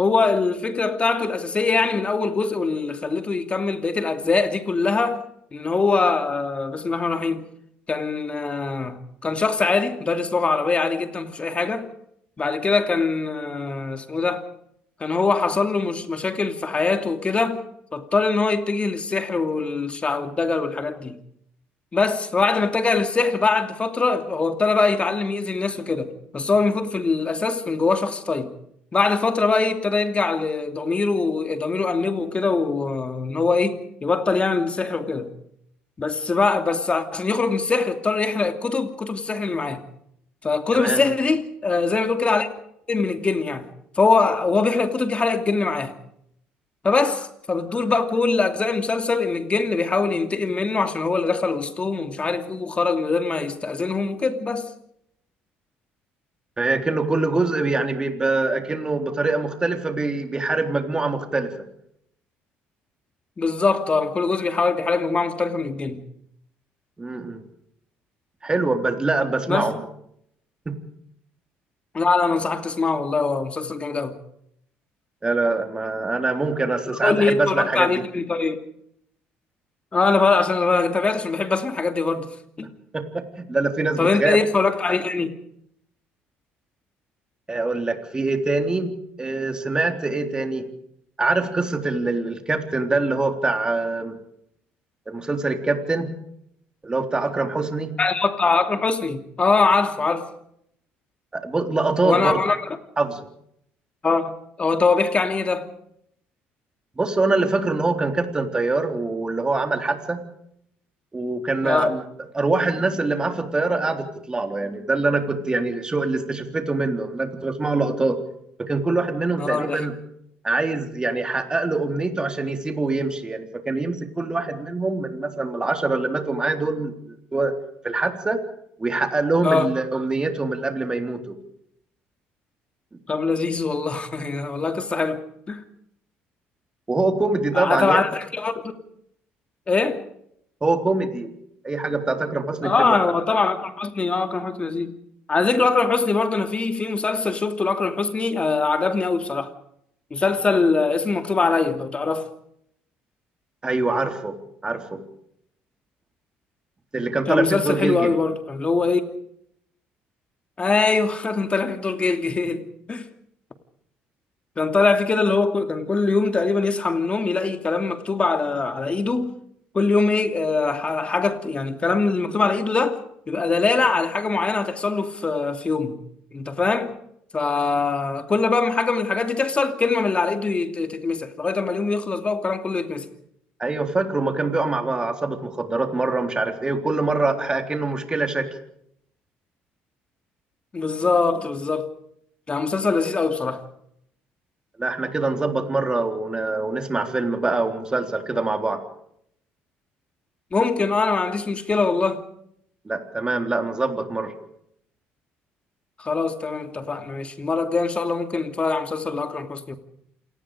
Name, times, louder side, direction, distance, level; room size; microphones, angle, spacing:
voice 1, 0.0-5.2 5.5-7.5 7.9-11.9 12.4-14.4 15.0-17.6 17.9-21.2 21.9-28.5 28.9-35.3 36.0-39.8 40.4-42.5 42.9-43.7 44.0-45.9 46.8-54.7 63.4-66.0 69.5-69.7 71.9-74.1 77.0-78.6 79.9-82.3 82.6-82.7 84.0-85.3 98.0-100.3 102.0-102.8 104.0-105.7 111.6-111.9 119.4-119.8 129.4-129.7 133.1-135.2 135.5-135.6 137.5-138.7 139.7-140.0 142.6-144.9 145.3-149.5 150.1-152.3 157.3-159.0 160.6-163.1 164.6-169.3 169.7-173.0 173.3-176.0 176.3-176.9 177.3-183.1 190.7-191.9 192.5-193.6 200.5-202.2 206.0-209.7, left 4 dB, 25° left, 2.8 m, -22 dB
voice 2, 56.6-61.5 67.0-67.4 68.4-69.8 70.7-70.8 75.2-77.9 82.9-84.4 87.5-88.9 89.2-90.6 91.2-94.2 95.1-96.1 96.8-97.9 101.3-102.4 103.0-103.2 107.0-110.2 111.1-118.2 118.6-119.9 120.4-127.5 127.8-128.4 128.8-131.3 136.9-138.0 140.6-141.3 141.6-143.0 153.6-154.3 154.6-155.0 156.9-158.1 183.6-188.5 194.8-198.8 202.9-204.3, right 3 dB, 20° right, 3.7 m, -24 dB
27.5 x 19.0 x 5.0 m
cardioid pair, 100°, 4 cm